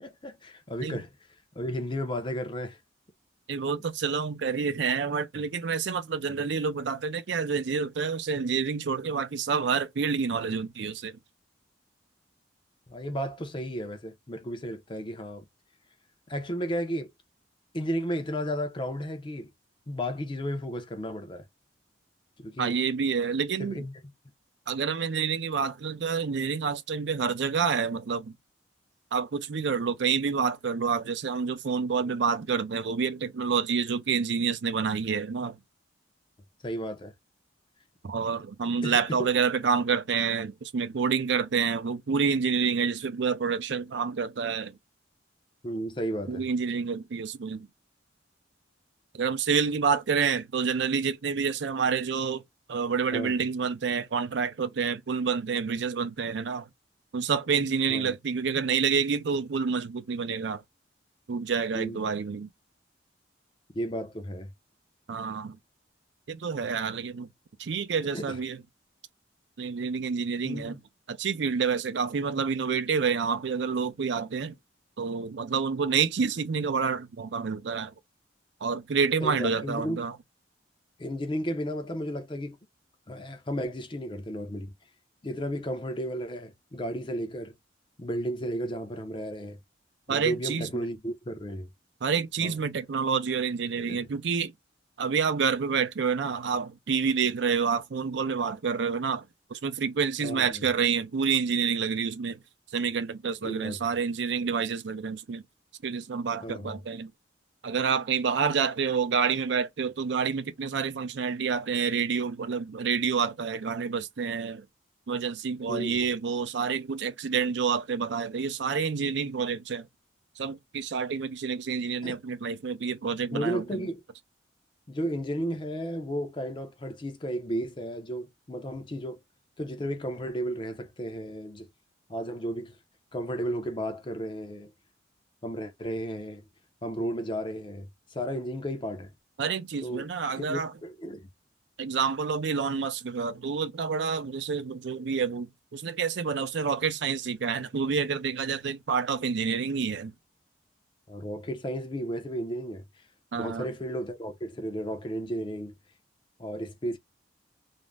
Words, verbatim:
अभी कर, अभी हिंदी में बातें कर रहे हैं। ये वो तो चलो हम कर ही रहे हैं, बट लेकिन वैसे मतलब जनरली लोग बताते हैं ना कि यार जो इंजीनियर होता है उसे इंजीनियरिंग छोड़ के बाकी सब हर फील्ड की नॉलेज होती है उसे। हाँ, ये बात तो सही है वैसे, मेरे को भी सही लगता है कि हाँ, एक्चुअल में क्या है कि इंजीनियरिंग में इतना ज़्यादा क्राउड है कि बाकी चीज़ों में फोकस करना पड़ता है, हाँ क्योंकि ये भी है, लेकिन सिर्फ इंजीनियरिंग। अगर हम इंजीनियरिंग की बात करें तो यार इंजीनियरिंग आज टाइम पे हर जगह है, मतलब आप कुछ भी कर लो, कहीं भी बात कर लो आप, जैसे हम जो फोन कॉल पे बात करते हैं वो भी एक टेक्नोलॉजी है जो कि इंजीनियर्स ने बनाई है ना। सही बात है। और हम लैपटॉप वगैरह पे काम करते हैं, उसमें कोडिंग करते हैं, वो पूरी इंजीनियरिंग है जिसपे पूरा प्रोडक्शन काम करता है, हम्म, सही बात है। पूरी इंजीनियरिंग होती है उसमें। अगर हम सिविल की बात करें तो जनरली जितने भी जैसे हमारे जो बड़े बड़े हाँ बिल्डिंग्स बनते हैं, कॉन्ट्रैक्ट होते हैं, पुल बनते हैं, ब्रिजेस बनते हैं, है ना, उन सब पे इंजीनियरिंग हाँ। लगती है, क्योंकि अगर नहीं लगेगी तो वो पुल मजबूत नहीं बनेगा, टूट जाएगा एक दो हम्म, बारी में। ये बात तो है। हाँ ये तो है यार, लेकिन ठीक है जैसा भी है, इंजीनियरिंग इंजीनियरिंग है। हम्म, अच्छी फील्ड है वैसे, काफी मतलब इनोवेटिव है, यहाँ पे अगर लोग कोई आते हैं तो मतलब उनको नई चीज सीखने का बड़ा मौका मिलता है, और क्रिएटिव सही माइंड हो बात है। जाता है इंजीनियरिंग, उनका। इंजीनियरिंग के बिना मतलब मुझे लगता है कि अ, हम एग्जिस्ट ही नहीं करते नॉर्मली। जितना भी कंफर्टेबल है, गाड़ी से लेकर बिल्डिंग से लेकर जहाँ पर हम रह रहे हैं, या हर जो एक भी हम चीज टेक्नोलॉजी यूज कर रहे हैं। हर एक चीज हाँ में टेक्नोलॉजी और इंजीनियरिंग है, क्योंकि अभी आप घर पे बैठे हो ना, आप टीवी देख रहे हो, आप फोन कॉल पे बात कर रहे हो ना, उसमें फ्रीक्वेंसीज मैच हाँ। कर रही हैं, पूरी इंजीनियरिंग लग रही है उसमें, सेमीकंडक्टर्स लग सही रहे हैं, बात है। सारे इंजीनियरिंग डिवाइसेस लग रहे हैं उसमें, इसकी वजह से हम बात कर हाँ पाते हैं। अगर आप कहीं बाहर जाते हो, गाड़ी में बैठते हो, तो गाड़ी में कितने सारे फंक्शनैलिटी आते हैं, रेडियो मतलब रेडियो आता है, गाने बजते हैं, इमरजेंसी कॉल, हम्म, ये वो सारे कुछ एक्सीडेंट जो आते हैं बताए थे, ये सारे इंजीनियरिंग प्रोजेक्ट्स हैं। सब की स्टार्टिंग में किसी न किसी इंजीनियर ने अपने लाइफ में तो ये प्रोजेक्ट मुझे बनाए लगता होते है हैं। कि जो इंजीनियरिंग है वो काइंड ऑफ हर चीज़ का एक बेस है, जो मतलब हम चीज़ों, तो जितने भी कंफर्टेबल रह सकते हैं, ज, आज हम जो भी कंफर्टेबल होके बात कर रहे हैं, हम रह रहे हैं, हम रोड में जा रहे हैं, सारा इंजीनियरिंग का ही पार्ट है। हर एक चीज में तो ना, अगर आप सिर्फ एग्जाम्पल हो भी इलॉन मस्क का, तो वो इतना बड़ा जैसे जो भी है वो उसने कैसे बना, उसने रॉकेट साइंस सीखा है ना, वो भी अगर देखा जाए तो एक पार्ट ऑफ इंजीनियरिंग ही है। रॉकेट साइंस भी वैसे भी इंजीनियरिंग है। बहुत सारे हाँ फील्ड होते हैं रॉकेट से रिलेटेड, रॉकेट इंजीनियरिंग और स्पेस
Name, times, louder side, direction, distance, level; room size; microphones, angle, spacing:
voice 1, 0.0-1.1 1.6-2.8 6.3-6.5 12.9-15.4 16.3-17.1 17.7-19.5 19.9-21.5 22.4-22.8 23.6-24.0 36.6-37.1 38.8-39.3 45.6-46.4 53.1-53.4 57.9-58.2 61.7-62.1 63.7-64.5 68.1-68.4 70.4-70.8 79.2-80.0 81.0-82.6 83.1-84.7 85.2-87.5 88.0-89.6 90.1-91.7 92.4-92.6 93.8-94.0 100.2-100.6 103.4-103.8 106.4-106.8 115.7-116.1 122.0-122.2 123.3-124.0 124.9-129.2 129.6-131.7 132.1-132.8 133.1-134.7 135.4-136.4 136.8-139.1 139.8-140.1 140.4-141.3 151.1-152.8 153.3-155.7 156.4-157.0, equal, 25° left, 0.5 m, -33 dB
voice 2, 3.5-11.2 22.6-23.8 24.7-28.4 29.1-35.6 38.0-44.7 46.3-47.7 49.1-52.4 52.7-56.7 57.1-60.6 61.3-62.5 65.1-65.6 66.3-67.3 67.6-68.6 69.6-70.8 71.1-74.5 75.0-77.9 78.6-80.2 90.1-90.8 92.0-94.5 95.0-102.4 102.7-105.4 105.8-107.1 107.6-114.7 115.1-119.9 120.4-123.8 139.4-140.7 141.8-150.1 153.3-153.7, right 6 dB, 65° right, 0.4 m, -28 dB
2.5 x 2.0 x 3.2 m
head